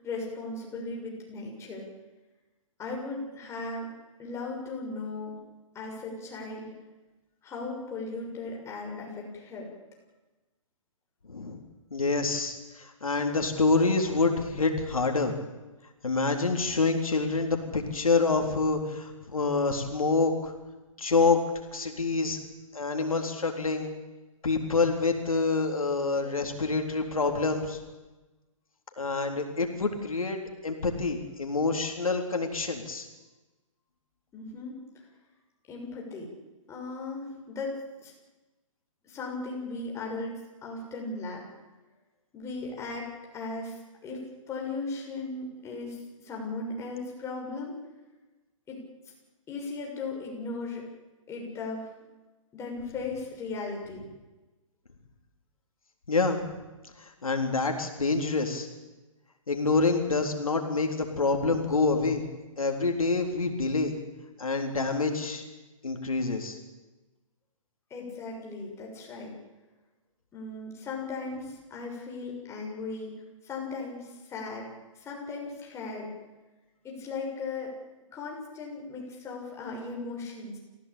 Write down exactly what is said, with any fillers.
responsibly with nature. I would have loved to know as a child how polluted air affect health. Yes, and the stories would hit harder. Imagine showing children the picture of uh, uh, smoke, choked cities, animals struggling, people with uh, uh, respiratory problems, and it would create empathy, emotional connections. Mhm. Empathy. Uh, that's something we adults often lack. We act as if pollution is someone else's problem. It's easier to ignore it the, than face reality. Yeah, and that's dangerous. Ignoring does not make the problem go away. Every day we delay and damage increases. Exactly, that's right. Mm, sometimes I feel angry, sometimes sad, sometimes scared. It's like a constant mix of uh, emotions.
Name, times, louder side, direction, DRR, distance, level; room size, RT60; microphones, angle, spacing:
voice 1, 0.0-1.9 2.8-3.9 4.2-5.4 5.8-6.7 7.4-9.7 34.3-35.1 35.7-36.3 36.7-38.1 39.0-41.4 42.3-43.1 43.3-47.7 48.7-48.8 49.5-50.8 51.3-51.8 52.5-54.0 67.9-69.3 70.3-73.1 73.4-74.7 75.0-76.1 76.8-77.7 78.1-80.6, left 3 dB, 15° left, -1 dB, 6.9 m, -37 dB
voice 2, 11.3-11.6 11.9-15.3 16.0-20.5 21.0-21.4 21.7-22.4 22.7-23.9 24.4-27.8 29.0-33.1 56.1-56.5 57.0-58.7 59.5-62.2 62.6-63.9 64.4-65.4 65.8-66.6, left 3 dB, 90° left, 4 dB, 3.9 m, -27 dB
28.5 x 16.5 x 8.8 m, 1.1 s
hypercardioid pair, 140°, 17 cm